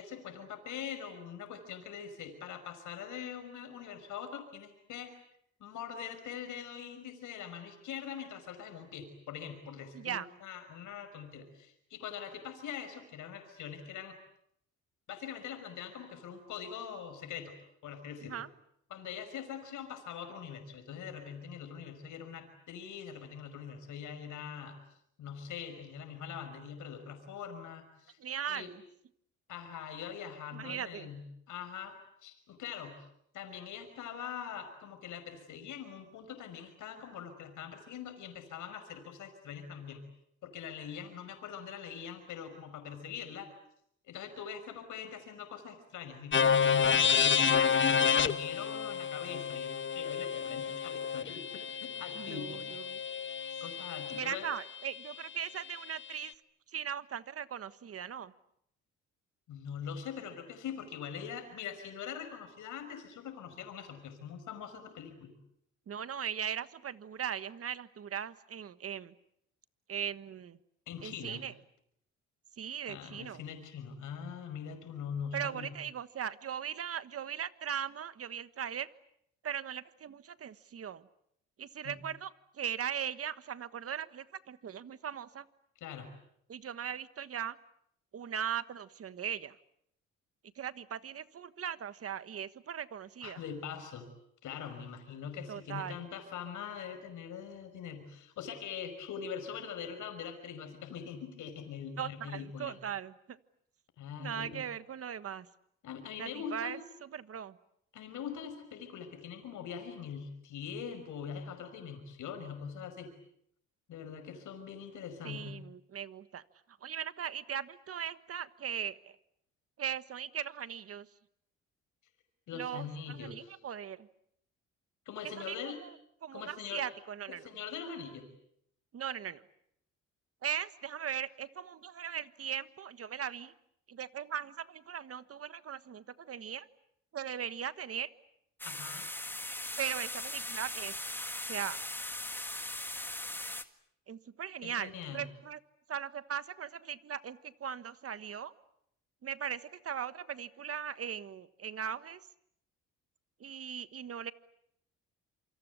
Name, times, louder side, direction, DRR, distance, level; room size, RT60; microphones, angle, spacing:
voice 1, 0.0-5.1 5.6-14.2 15.1-17.5 17.8-18.4 18.9-24.8 25.2-28.2 28.5-28.7 29.5-33.1 33.3-40.0 40.4-43.5 44.0-51.4 51.9-52.6 53.6-54.5 59.5-65.3 70.9-71.4 72.9-75.7 81.8-82.0 85.8-86.1 93.2-94.1 94.4-102.8 104.0-104.6 105.8-106.8 107.9-113.1 113.9-115.6 122.5-123.6 125.1-125.8 126.3-126.8 127.3-128.3 138.6-139.1 144.6-145.3, left 8 dB, 80° left, 7 dB, 5.6 m, -43 dB
voice 2, 9.9-10.3 18.2-18.5 28.2-28.8 30.5-31.1 52.1-53.0 54.1-56.4 56.7-58.3 65.9-69.1 69.9-70.6 71.0-71.5 72.6-73.4 75.3-78.9 79.4-81.1 81.6-85.4 86.5-87.6 88.1-89.6 90.5-93.4 95.5-96.0 102.0-103.4 104.2-105.5 106.2-107.6 115.2-116.4 116.8-119.0 119.8-121.1 122.5-124.1 125.4-125.9 126.2-127.5 128.9-129.4 130.4-133.5 133.9-136.7 137.1-138.1 139.8-141.0 141.5-141.8 144.1-145.6 145.9-148.5 149.2-152.2 153.4-154.3, right 8 dB, 50° right, 14 dB, 1.4 m, -39 dB
sound 1, 46.3-54.2, left 7 dB, 40° left, 1.2 m, -29 dB
sound 2, 138.6-143.6, left 1 dB, 5° left, 1.8 m, -39 dB
27.5 x 25.5 x 8.3 m, 0.73 s
cardioid pair, 90°, 30 cm